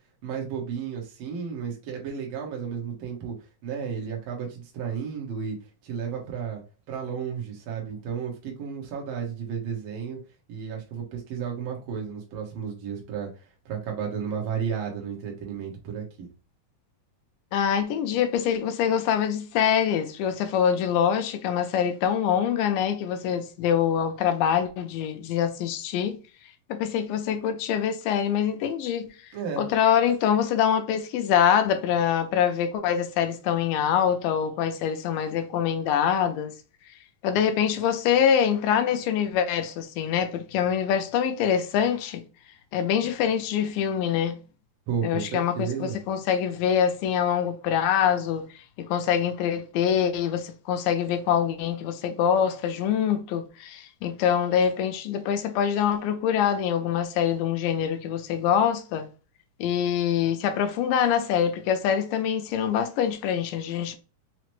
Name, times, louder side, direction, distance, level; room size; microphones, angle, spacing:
voice 1, 0.2-3.3 3.6-5.6 5.8-6.6 6.9-10.2 10.5-13.3 13.6-16.3 29.3-29.7 44.9-46.0, right 7 dB, 65° right, 1.3 m, -33 dB
voice 2, 17.5-26.2 26.7-29.1 29.6-36.5 37.2-42.2 42.7-44.4 45.0-59.1 59.6-64.0, left 8 dB, 85° left, 2.2 m, -24 dB
5.7 x 2.1 x 3.1 m
omnidirectional pair, 3.9 m